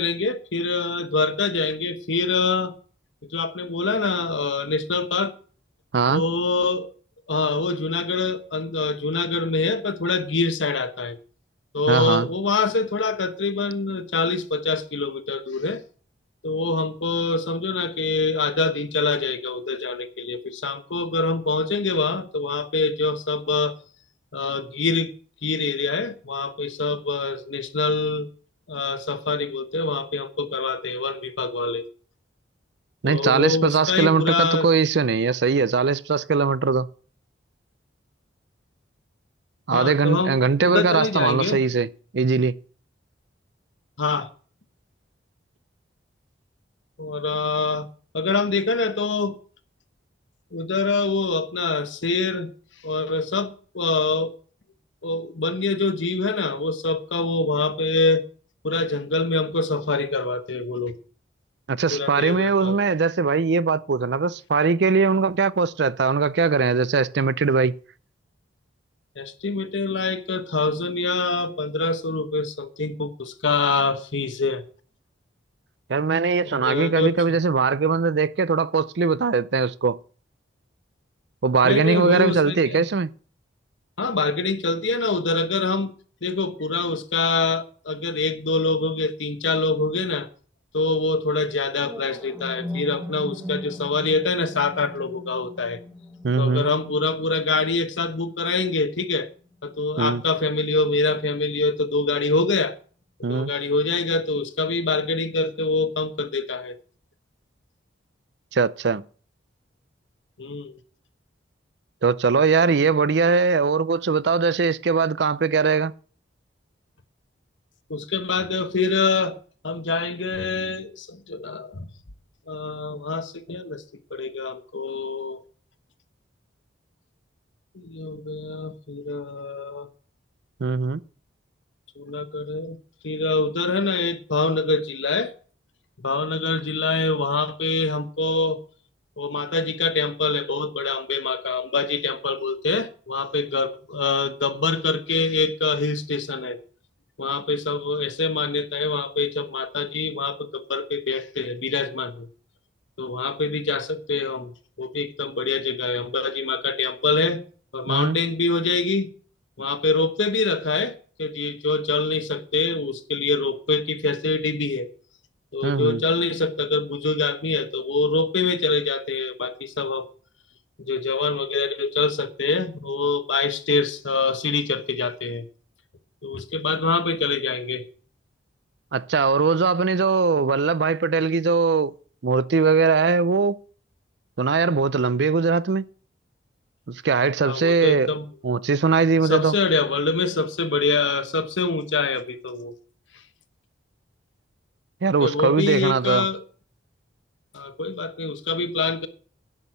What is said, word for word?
करेंगे, फिर द्वारका जाएंगे, फिर जो आपने बोला ना नेशनल पार्क, हाँ तो हाँ वो जूनागढ़ जूनागढ़ में है, पर थोड़ा गिर साइड आता है, तो हाँ हाँ वो वहां से थोड़ा तकरीबन चालीस पचास किलोमीटर दूर है। तो वो हमको समझो ना कि आधा दिन चला जाएगा उधर जाने के लिए। फिर शाम को अगर हम पहुंचेंगे वहां, तो वहां पे जो सब अ, गिर गिर एरिया है, वहां पे सब नेशनल सफारी बोलते हैं, वहां पे हमको करवाते हैं वन विभाग वाले। नहीं, तो चालीस पचास उसका ही किलोमीटर पूरा का तो कोई इश्यू नहीं है, सही है। चालीस पचास किलोमीटर तो आधे हाँ, तो घंटे हम घंटे भर उधर का चले रास्ता मान लो जाएंगे। सही से, इजीली। हाँ, और अ, अगर हम देखा ना तो उधर वो अपना शेर और सब अ, वो वन्य जो जीव है ना, वो सबका वो वहां पे पूरा जंगल में हमको सफारी करवाते हैं वो लोग, अच्छा, पूरा सफारी डे में भर का। उसमें जैसे भाई ये बात पूछना था, सफारी के लिए उनका क्या कॉस्ट रहता है, उनका क्या करें जैसे एस्टिमेटेड भाई। एस्टिमेटेड लाइक थाउजेंड या पंद्रह सौ रुपये समथिंग उसका फीस है। यार मैंने ये सुना कि और जो कभी कभी जैसे बाहर के बंदे देख के थोड़ा कॉस्टली बता देते हैं उसको, वो नहीं नहीं, बार्गेनिंग वो वगैरह भी उसमें चलती है क्या क्या, इसमें। हाँ बार्गेनिंग चलती है ना उधर। अगर हम देखो पूरा उसका, अगर एक दो लोग हो गए, तीन चार लोग हो गए ना, तो वो थोड़ा ज्यादा प्राइस लेता है। फिर अपना उसका जो सवारी होता है ना, सात आठ लोगों का होता है। तो हम्म अगर हम्म हम पूरा पूरा गाड़ी एक साथ बुक कराएंगे, ठीक है, तो हम्म आपका फैमिली हो मेरा फैमिली हो, तो दो गाड़ी हो गया, तो दो हम्म गाड़ी हो जाएगा, तो उसका भी बार्गेनिंग करके वो कम कर देता है। अच्छा अच्छा, हम्म। तो चलो यार ये बढ़िया है। और कुछ बताओ, जैसे इसके बाद कहाँ पे क्या रहेगा। उसके बाद फिर हम जाएंगे, समझो ना, वहां से क्या नजदीक पड़ेगा हमको, ये हो गया। फिर अ, हम्म हम्म जूनागढ़ है, फिर उधर है ना एक भावनगर जिला है, भावनगर जिला है, वहां पे हमको वो माता जी का टेम्पल है, बहुत बड़ा, अम्बे माँ का, अंबाजी टेम्पल बोलते हैं। वहां पे ग- अ, गब्बर करके एक हिल स्टेशन है, वहां पे सब ऐसे मान्यता है, वहां पे जब माता जी वहां पे गब्बर पे बैठते हैं, विराजमान है, तो वहां पे भी जा सकते हैं हम। वो भी एकदम बढ़िया जगह है, अंबाजी माँ का टेम्पल है, और हम्म माउंटेन भी हो जाएगी। वहां पे रोपवे भी रखा है, कि जी- जो चल नहीं सकते उसके लिए रोपवे की फैसिलिटी भी है। तो हम्म जो हम्म। चल नहीं सकता, अगर बुजुर्ग आदमी है, तो वो रोपवे में चले जाते हैं। बाकी सब हम जो जवान वगैरह जो चल सकते हैं, वो बाई स्टेयर्स सीढ़ी चढ़ के जाते हैं। तो उसके बाद वहां पे चले जाएंगे। अच्छा, और वो जो अपनी जो वल्लभ भाई पटेल की जो मूर्ति वगैरह है, वो सुना यार बहुत लंबी है गुजरात में, उसकी हाइट हाँ सबसे वो तो एकदम ऊंची सुनाई दी मुझे तो। सबसे बढ़िया, वर्ल्ड में सबसे बढ़िया, सबसे ऊंचा है अभी तो वो। यार तो उसको वो भी भी देखना एक था। अ, कोई बात नहीं, उसका भी प्लान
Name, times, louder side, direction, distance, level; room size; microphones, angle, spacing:
voice 1, 0.0-2.7 3.2-5.3 6.1-6.9 7.3-11.2 11.7-15.8 16.4-23.8 24.3-25.1 25.4-28.3 28.7-31.9 33.0-34.7 39.7-40.4 40.6-41.6 44.0-44.3 47.0-47.9 48.1-49.4 50.5-52.5 52.8-54.3 55.0-58.3 58.6-61.0 61.9-62.8 69.2-74.6 76.4-77.1 81.6-82.9 84.0-85.9 86.2-90.3 90.7-95.8 96.4-99.3 99.6-102.8 103.2-106.8 110.4-110.8 117.9-119.3 119.6-121.9 122.5-123.8 124.1-125.4 127.7-129.9 132.0-132.8 133.0-135.3 136.0-138.6 139.2-146.6 147.2-152.3 153.0-154.5 154.8-157.4 157.7-159.1 159.6-164.9 165.5-170.1 170.8-175.4 176.2-177.8 187.4-188.3 189.3-192.7 195.2-196.4 197.5-199.1, left 3 dB, 90° left, 1.2 m, -25 dB
voice 2, 11.9-12.3 33.0-36.9 39.7-41.9 42.1-42.6 61.7-67.7 75.9-80.0 81.4-83.1 96.2-96.7 100.0-100.2 103.2-103.5 108.5-109.0 112.0-115.9 130.6-131.0 157.9-158.2 165.6-166.0 178.9-181.9 182.2-183.6 184.4-185.9 186.9-188.1 188.4-189.5 195.0-196.3, right 5 dB, 65° right, 0.5 m, -20 dB
sound 1, 91.8-99.8, left 1 dB, 10° right, 1.3 m, -39 dB
11.0 x 6.2 x 8.9 m
head